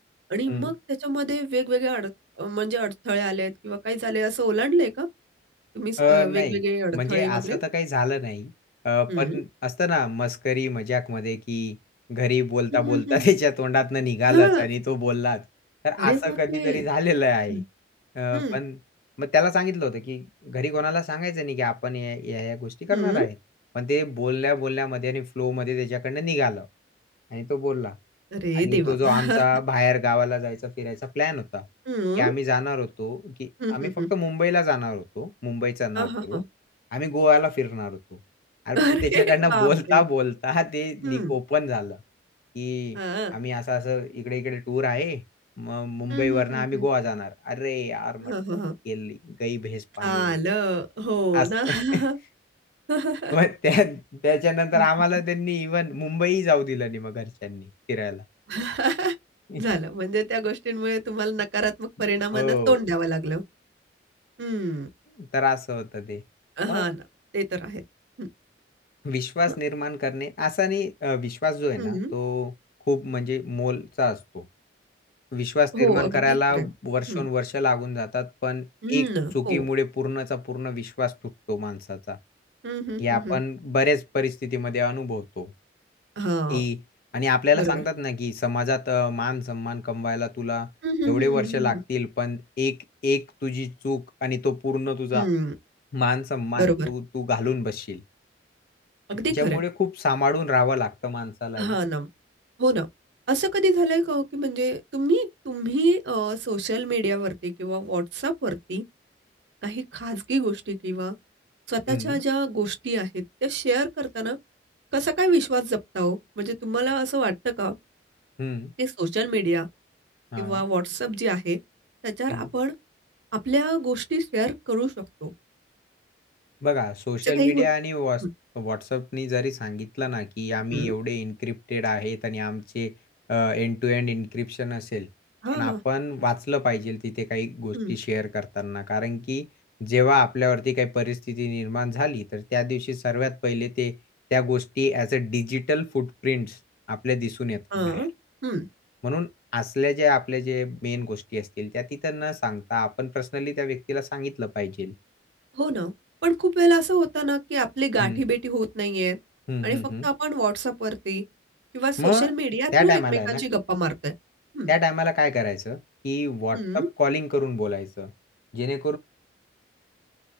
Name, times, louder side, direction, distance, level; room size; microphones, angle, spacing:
voice 1, 0.3-2.1 2.4-5.1 5.7-7.6 9.1-9.4 12.7-13.3 14.3-14.7 16.0-16.9 17.5-17.6 18.3-18.6 22.9-23.3 28.3-29.4 31.9-32.3 33.6-34.1 36.0-36.4 38.8-40.0 41.0-41.3 42.9-43.3 46.1-46.9 48.2-48.7 50.0-52.2 52.9-53.3 54.7-54.9 58.5-59.1 59.6-63.4 64.4-64.9 66.6-67.0 67.3-67.8 68.2-68.3 71.8-72.1 75.7-76.7 77.1-77.3 78.8-79.6 82.6-83.4 86.2-86.6 87.5-87.8 90.8-91.8 95.1-95.5 96.6-96.9 99.1-99.6 101.6-102.1 102.6-102.9 103.3-108.8 109.6-111.1 111.7-114.4 114.9-117.7 118.8-119.7 120.4-121.6 122.0-122.7 123.3-124.9 125.2-125.3 127.2-127.7 130.7-130.9 135.4-135.8 137.7-137.9 147.7-148.1 148.4-148.7 155.5-155.9 156.2-159.2 159.6-161.2 161.7-164.1 164.5-164.7 166.5-166.9, right 2 dB, 85° right, 0.7 m, -25 dB
voice 2, 6.0-6.6 6.9-8.5 8.8-11.8 12.1-15.4 15.8-17.6 18.1-18.8 19.2-23.3 23.7-26.7 27.3-28.0 28.5-31.6 32.2-36.4 36.9-38.0 38.7-42.0 42.5-43.0 43.3-45.2 45.6-48.3 48.9-50.4 51.3-52.0 53.3-58.2 59.5-59.6 62.3-62.8 65.2-66.2 66.7-66.9 69.0-72.5 72.9-74.5 75.3-79.1 79.3-82.2 83.0-85.5 86.5-86.8 87.1-90.7 91.1-95.3 95.9-98.0 99.3-101.8 111.9-112.2 118.4-118.7 120.3-120.6 122.3-122.5 126.6-128.2 128.6-132.9 133.3-135.1 135.5-139.5 139.8-144.0 144.3-146.6 146.9-148.1 149.0-154.9 158.0-158.2 159.5-160.1 162.0-162.3 162.7-163.4 164.7-168.1 168.5-169.0, left 4 dB, 55° left, 0.5 m, -25 dB
3.0 x 2.7 x 2.6 m
head